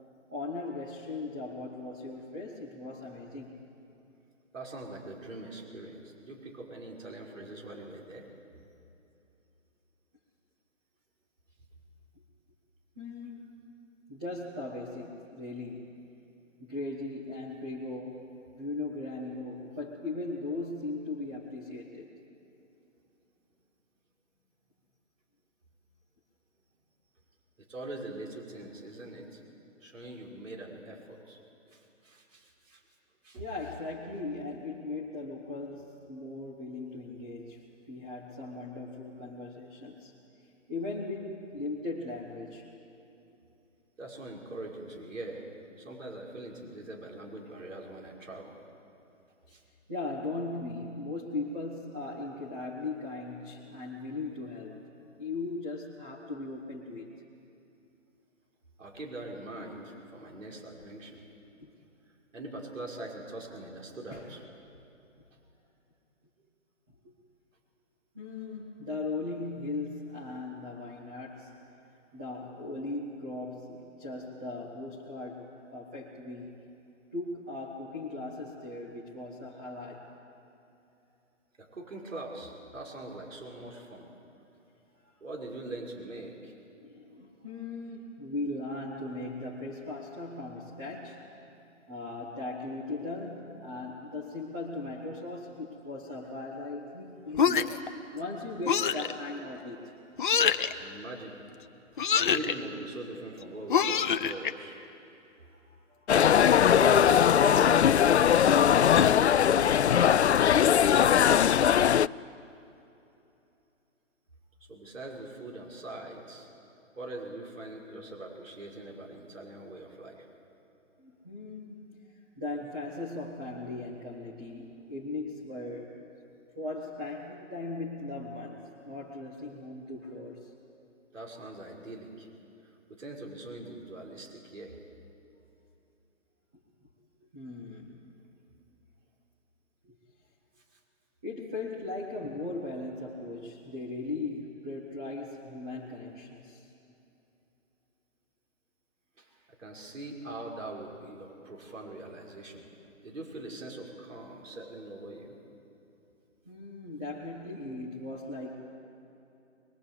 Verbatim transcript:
honor restaurant what was your phrase? It was amazing. That sounds like a dream experience. Did you pick up any Italian phrases while you were there? Just the basic, really. Grady and prego, Bruno Granio, but even those seem to be appreciated. It's always the little things, isn't it? Showing you made an effort. Yeah, exactly, and it made the locals more willing to engage. We had some wonderful conversations, even with limited language. That's so encouraging to hear. Sometimes I feel intimidated by language barriers when I travel. Yeah, don't we? Most people are incredibly kind and willing to help. You just have to be open to it. I'll keep that in mind for my next adventure. Any particular site in Tuscany that stood out? The rolling hills and the vineyards, the olive groves, just the postcard perfect. We took our cooking classes there, which was a highlight. A cooking class? That sounds like so much fun. What did you learn to make? We learned to make the fresh pasta from scratch, uh, tagliatelle, and the simple tomato sauce. It was surprisingly easy once you get the hang of it. Imagine. Cooking would be so different from what we do before. So besides the food and sides, what else do you find yourself appreciating about the Italian way of life? The emphasis of family and community. Evenings were for spending time with loved ones, not rushing home to chores. That sounds idyllic. We tend to be so individualistic here. It felt like a more balanced approach. They really prioritize human connections. I can see how that would be a profound realization. Did you feel a sense of calm settling over you? Hmm, definitely, it was like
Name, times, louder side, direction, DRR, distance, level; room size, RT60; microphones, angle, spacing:
voice 1, 0.3-3.6 13.0-13.7 14.1-16.0 16.6-22.1 33.4-40.1 40.7-42.7 49.9-54.8 55.2-57.1 61.6-61.7 64.1-64.3 67.0-67.1 68.1-71.5 72.1-76.6 77.1-80.1 85.0-85.2 86.8-91.4 91.9-99.9 100.7-100.8 104.5-104.6 105.5-106.1 106.6-112.1 121.0-126.0 126.5-130.5 137.3-138.0 139.8-139.9 141.2-146.7 156.4-158.5, left 2 dB, 5° right, -4 dB, 0.5 m, -38 dB
voice 2, 4.5-8.3 27.7-29.4 29.8-31.4 31.7-32.8 33.2-33.4 44.0-45.5 45.8-48.5 49.5-49.6 58.8-61.2 62.3-64.4 81.6-84.1 85.2-86.5 100.6-101.4 102.2-104.8 114.7-116.5 117.0-120.3 131.1-132.3 132.9-134.7 149.2-149.3 149.6-152.7 153.0-155.3, right 2 dB, 75° right, -1 dB, 5.8 m, -42 dB
sound 1, 97.4-97.9 98.7-99.1 100.2-100.7 102.0-102.5 103.7-104.5, left 7 dB, 40° left, 0.9 m, -25 dB
sound 2, 106.1-112.1, left 9 dB, 60° left, 0.5 m, -21 dB
23.5 x 22.5 x 8.4 m, 2.8 s
hypercardioid pair, 155°, 38 cm